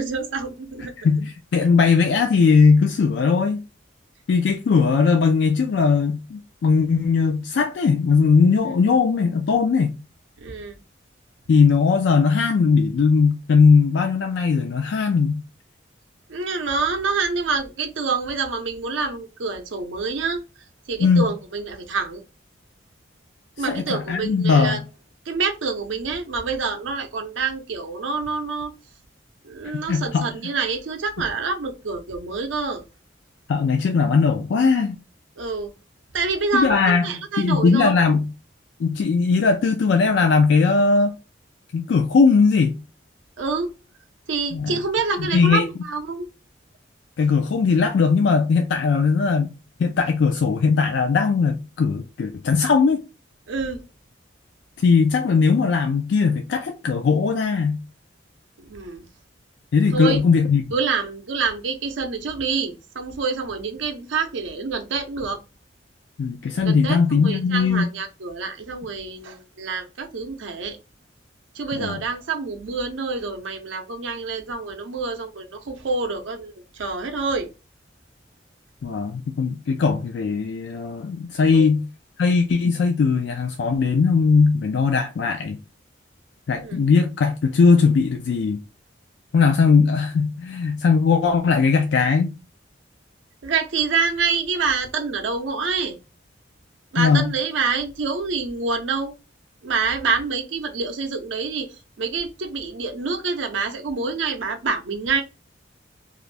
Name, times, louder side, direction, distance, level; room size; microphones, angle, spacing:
voice 1, 0.0-0.9 10.4-10.8 16.3-20.4 20.9-22.2 23.6-24.8 25.3-28.7 29.4-32.8 35.4-35.7 36.1-37.9 43.4-43.7 44.3-46.3 53.5-53.8 58.6-59.0 59.9-60.2 60.7-65.4 66.6-70.8 71.5-77.5 81.5-81.7 86.5-86.8 93.4-96.0 96.9-99.1 99.6-105.2, right 4 dB, 80° right, 0.5 m, -27 dB
voice 2, 1.0-3.6 4.3-10.0 11.5-15.4 21.0-21.3 23.7-24.8 29.9-30.3 33.5-35.0 36.5-37.1 37.4-38.2 38.8-41.1 41.7-42.7 44.5-44.8 45.2-45.7 47.2-49.5 49.8-53.0 54.8-57.8 59.7-60.6 66.2-67.9 71.7-72.0 78.8-81.8 82.2-85.6 86.5-88.6 89.3-92.3 97.0-97.2, left 5 dB, 70° left, 0.3 m, -19 dB
2.5 x 2.4 x 3.1 m
head